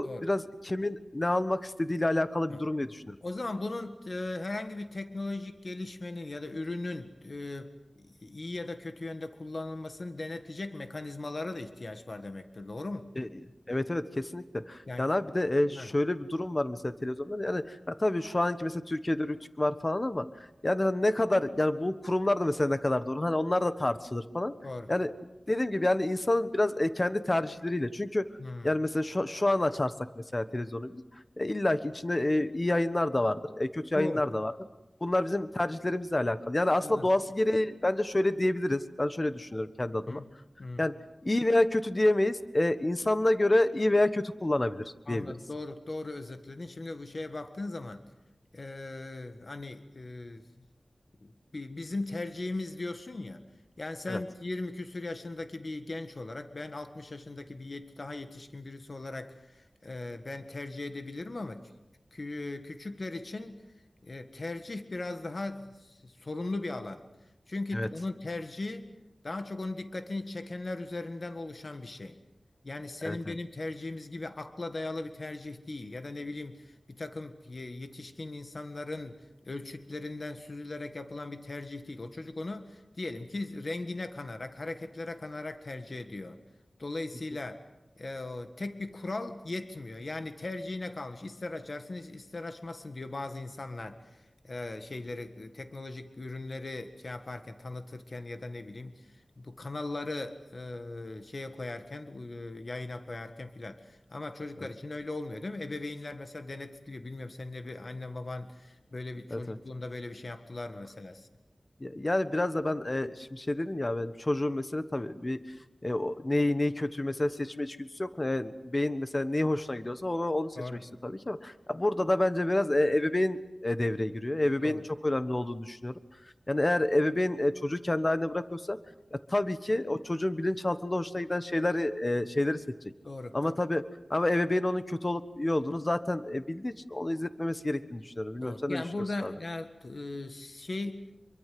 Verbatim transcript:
Doğru. Biraz kimin ne almak istediğiyle alakalı bir durum diye düşünüyorum. O zaman bunun e, herhangi bir teknolojik gelişmenin ya da ürünün e, iyi ya da kötü yönde kullanılmasını denetleyecek mekanizmalara da ihtiyaç var demektir. Doğru mu? E, evet evet kesinlikle. Yani, Yani abi bir de e, ha, şöyle bir durum var mesela televizyonda. Yani ya tabii şu anki mesela Türkiye'de Rütük var falan ama yani hani ne kadar yani bu kurumlar da mesela ne kadar doğru. Hani onlar da tartışılır falan. doğru. Yani dediğim gibi yani insanın biraz e, kendi tercihleriyle. Çünkü Hmm, yani mesela şu, şu an açarsak mesela televizyonu biz e, illa ki içinde e, iyi yayınlar da vardır. E, kötü yayınlar doğru. da vardır. Bunlar bizim tercihlerimizle alakalı. Yani aslında Anladım. doğası gereği bence şöyle diyebiliriz. Ben şöyle düşünüyorum kendi adıma. Hmm, hmm. Yani iyi veya kötü diyemeyiz. E, insanına göre iyi veya kötü kullanabilir Anladım. diyebiliriz. Doğru, doğru özetledin. Şimdi bu şeye baktığın zaman eee, hani eee, bi- bizim tercihimiz diyorsun ya. Yani sen Evet. yirmi küsur yaşındaki bir genç olarak, ben altmış yaşındaki bir yet- daha yetişkin birisi olarak eee, ben tercih edebilirim ama kü- küçükler için e, tercih biraz daha sorunlu bir alan. Çünkü Evet. onun tercihi daha çok onun dikkatini çekenler üzerinden oluşan bir şey. Yani senin Evet. Evet. benim tercihimiz gibi akla dayalı bir tercih değil ya da ne bileyim bir takım yetişkin insanların ölçütlerinden süzülerek yapılan bir tercih değil. O çocuk onu diyelim ki rengine kanarak, hareketlere kanarak tercih ediyor. Dolayısıyla e, tek bir kural yetmiyor. Yani tercihine kalmış. İster açarsın, ister açmazsın diyor bazı insanlar. E, şeyleri, teknolojik ürünleri şey yaparken, tanıtırken ya da ne bileyim bu kanalları e, şeye koyarken, e, yayına koyarken filan. Ama çocuklar Evet. için öyle olmuyor değil mi? Ebeveynler mesela denetliyor. Bilmiyorum senin de bir annen baban böyle bir Evet. Evet. çocukluğunda böyle bir şey yaptılar mı mesela? Ya- Yani biraz da ben e, şimdi şey dedim ya ben çocuğun mesela tabii bir e, o, neyi neyi kötü mesela seçme içgüdüsü yok. E, beyin mesela neyi hoşuna gidiyorsa onu onu seçmek Doğru. istiyor tabii ki ama ya burada da bence biraz e, ebeveyn e, devreye giriyor. Ebeveynin Doğru. çok önemli olduğunu düşünüyorum. Yani eğer ebeveyn e, çocuğu kendi haline bırakıyorsa ya tabii ki o çocuğun bilinçaltında hoşuna giden şeyleri e, şeyleri seçecek. Doğru. Ama tabii ama ebeveyn onun kötü olup iyi olduğunu zaten e, bildiği için onu izletmemesi gerektiğini düşünüyorum. Bilmiyorum Doğru. sen ne Yani düşünüyorsun burada abi? ya, e, şey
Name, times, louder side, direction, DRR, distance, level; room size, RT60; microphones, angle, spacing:
voice 1, 0.0-3.1 13.2-13.3 13.7-20.2 20.6-24.5 24.9-25.1 25.5-28.3 28.6-31.0 31.4-34.5 35.0-40.2 40.8-41.0 41.2-45.3 54.1-54.2 67.7-67.9 73.0-73.3 109.3-109.6 111.8-115.4 115.8-125.9 126.5-128.8 129.1-132.6 133.3-133.8 134.1-138.8 139.2-139.3, left 1 dB, 35° left, 12 dB, 1.3 m, -28 dB
voice 2, 3.2-7.7 8.0-13.1 14.9-15.1 15.7-15.9 24.6-24.9 28.4-28.8 33.9-34.3 36.8-37.1 40.1-40.3 40.6-40.8 45.1-48.0 48.5-50.7 51.2-53.4 53.8-61.7 62.1-63.6 64.0-67.0 67.5-68.9 69.2-72.2 72.6-79.2 79.4-86.4 86.8-87.6 88.0-111.3 120.6-120.8 124.6-124.8 133.0-133.4 138.4-141.0, left 2 dB, 60° left, 8 dB, 1.7 m, -38 dB
26.5 x 24.0 x 7.8 m, 0.97 s
wide cardioid pair, 60°, 0 cm